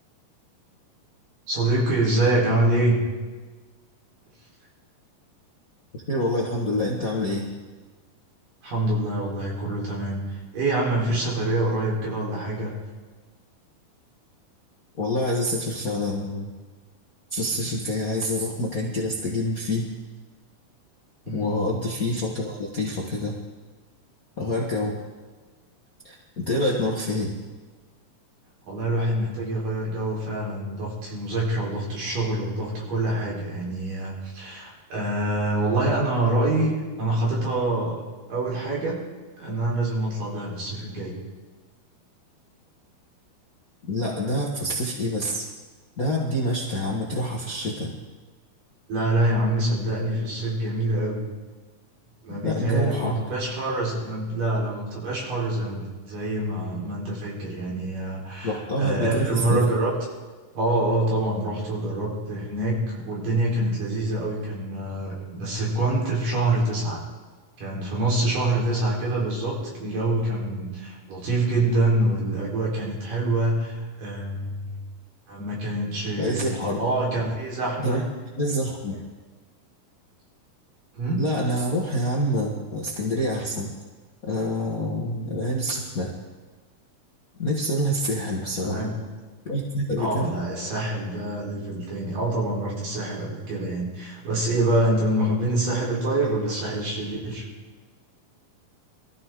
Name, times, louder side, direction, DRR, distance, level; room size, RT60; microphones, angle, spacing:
voice 1, 1.5-3.0 8.6-12.7 21.3-21.6 28.7-38.0 38.3-39.0 39.4-41.2 48.9-51.2 52.2-59.9 60.5-67.0 67.6-74.7 75.3-78.0 80.9-81.2 88.6-89.0 90.0-97.5, right 2 dB, 70° right, -4 dB, 5.8 m, -26 dB
voice 2, 6.1-7.5 15.0-16.5 17.3-19.9 21.3-23.4 24.4-25.0 26.0-27.4 43.9-45.5 46.0-47.9 52.4-53.2 58.4-59.6 76.2-76.8 77.8-78.0 78.4-79.0 81.2-83.7 84.2-86.1 87.4-88.9 89.4-90.3 96.2-96.3, left 1 dB, 40° left, -3 dB, 1.3 m, -26 dB
23.5 x 14.0 x 3.8 m, 1.3 s
omnidirectional pair, 4.0 m